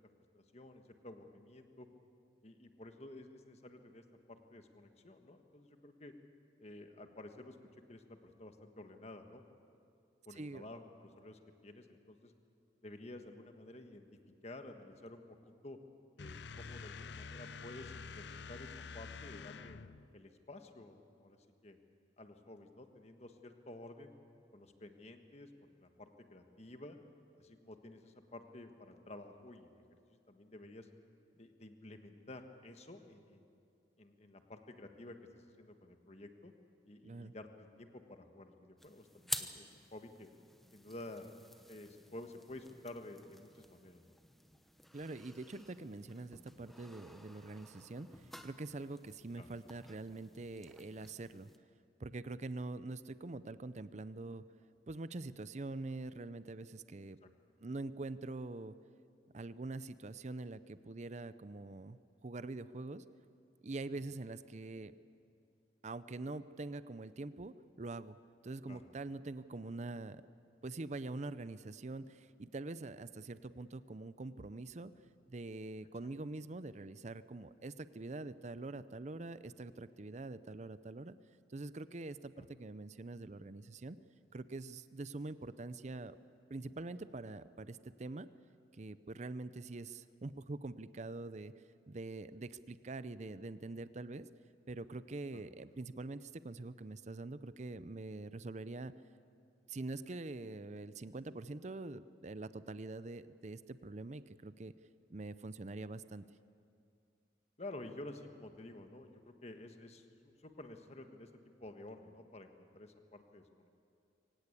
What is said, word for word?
frustración, cierto aburrimiento, y, y por eso es, es necesario tener esta parte de desconexión, ¿no? Entonces yo creo que eh, al parecer lo escuché que eres una persona bastante ordenada, ¿no? Con el Sí, trabajo, con los horarios que tienes, entonces deberías de alguna manera identificar, analizar un poquito eh, cómo de alguna manera puedes implementar esa parte de darle el espacio, ahora sí que a los hobbies, ¿no? Teniendo cierto orden con los pendientes, con la parte creativa, así como tienes esa parte para el trabajo y ejercicio, también deberías de, de implementar eso en, en- en la parte creativa que estás haciendo con el proyecto y, y- y claro. darte el tiempo para jugar los videojuegos también, que es un hobby que sin duda eh, se puede, se puede disfrutar de, de muchas maneras, ¿no? Claro, y de hecho ahorita que mencionas esta parte de, de la organización, creo que es algo que sí me Claro, falta realmente el hacerlo, porque creo que no, no estoy como tal contemplando pues muchas situaciones, realmente a veces que exacto, no encuentro alguna situación en la que pudiera como jugar videojuegos y hay veces en las que aunque no tenga como el tiempo, lo hago. Entonces, como claro, tal, no tengo como una, pues sí, vaya, una organización y tal vez a- hasta cierto punto como un compromiso de conmigo mismo de realizar como esta actividad de tal hora a tal hora, esta otra actividad de tal hora a tal hora. Entonces, creo que esta parte que me mencionas de la organización, creo que es de suma importancia, principalmente para, para este tema, que pues realmente sí es un poco complicado de, de- de explicar y de, de entender tal vez, pero creo que claro, eh, principalmente este consejo que me estás dando, creo que me resolvería, si no es que el cincuenta por ciento, de la totalidad de, de este problema y que creo que me funcionaría bastante. claro, y ahora sí, como te digo, ¿no? Yo creo que es es súper necesario tener este tipo de orden, ¿no? Para encontrar esa parte de desconexión.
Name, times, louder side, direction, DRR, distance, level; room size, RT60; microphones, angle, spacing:
voice 1, 0.3-1.9 2.4-6.1 6.6-7.6 7.9-9.4 10.3-12.3 12.8-14.0 14.4-15.2 15.6-15.8 16.2-19.8 20.1-21.4 21.6-21.8 22.2-24.1 24.5-27.0 27.4-29.8 30.1-30.9 31.3-33.5 34.0-36.5 36.9-37.5 37.8-40.3 40.7-41.3 41.7-44.2 49.4-49.5 57.2-57.3 68.7-68.8 82.4-82.5 95.3-95.4 107.6-111.3 111.6-113.7, left 2 dB, 35° left, 6 dB, 1.5 m, -52 dB
voice 2, 10.3-10.7 37.0-37.3 44.9-51.5 52.0-54.4 54.9-57.2 57.6-58.7 59.3-63.0 63.6-64.9 65.8-68.2 68.4-70.2 70.6-74.9 75.3-81.2 81.5-84.0 84.3-86.2 86.5-88.3 88.7-91.5 91.9-94.3 94.7-98.9 99.7-104.7 105.1-106.2, right 2 dB, 40° right, 14 dB, 0.6 m, -44 dB
sound 1, 16.2-20.1, left 5 dB, 70° left, 0.6 m, -48 dB
sound 2, 38.8-51.6, equal, ahead, 0.9 m, -50 dB
24.0 x 18.0 x 8.5 m, 2.5 s
head